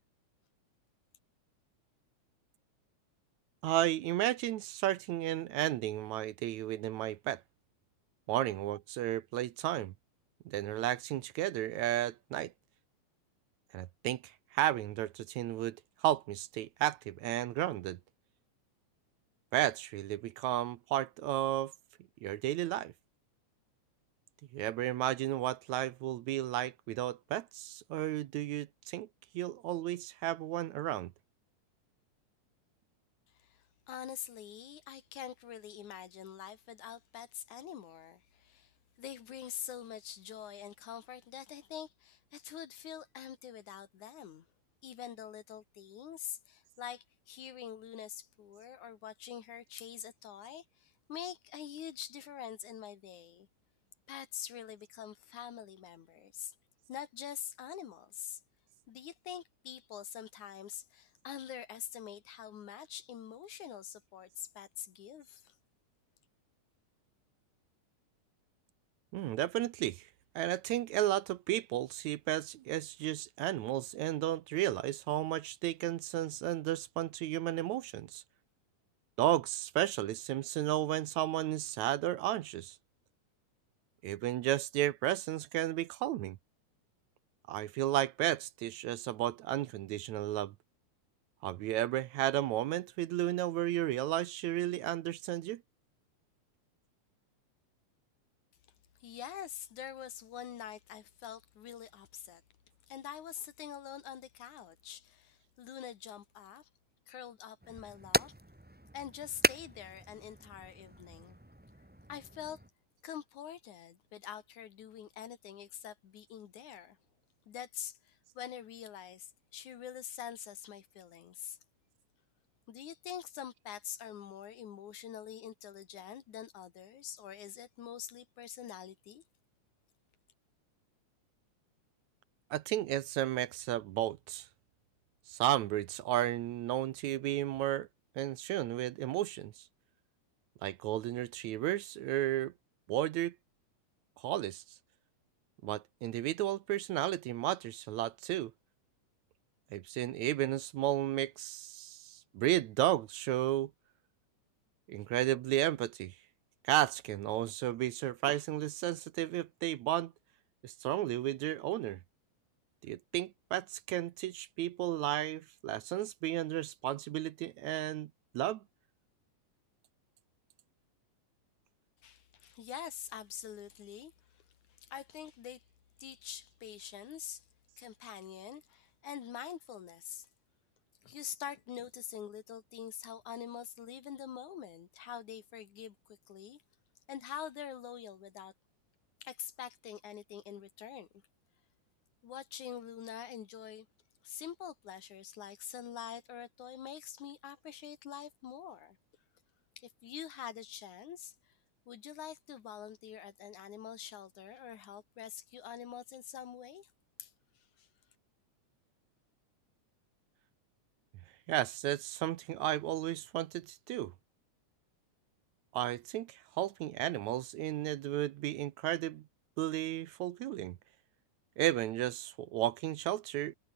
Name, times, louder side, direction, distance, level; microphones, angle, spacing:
voice 1, 3.6-7.4 8.3-9.9 10.5-12.5 13.7-18.0 19.5-21.7 22.2-22.9 24.5-29.1 29.3-31.1 69.1-70.1 70.4-78.2 79.2-82.8 84.0-86.4 87.5-90.5 91.4-95.6 132.5-134.5 135.3-137.9 138.2-139.5 140.6-142.5 142.9-143.4 144.2-144.6 145.6-148.5 149.7-153.7 154.9-156.2 156.6-160.1 160.6-162.0 162.8-168.6 211.5-214.1 215.7-219.2 219.6-220.8 221.6-223.5, right 14 dB, 75° right, 2.1 m, -33 dB
voice 2, 33.4-38.7 39.0-44.5 44.8-53.5 54.1-56.6 56.9-58.4 58.9-65.5 99.0-102.4 102.9-106.7 107.1-108.3 108.9-111.4 112.1-112.6 113.0-117.0 117.5-121.6 122.7-129.2 172.0-174.4 174.8-175.6 176.0-177.4 177.8-180.3 181.0-186.0 186.3-186.6 187.1-188.5 189.2-191.1 192.2-193.9 194.2-199.0 199.8-201.3 201.9-206.9 207.2-207.3 207.8-207.9, left 10 dB, 75° left, 3.2 m, -45 dB
sound 1, 107.6-112.7, right 1 dB, 5° right, 1.1 m, -37 dB
omnidirectional pair, 3.5 m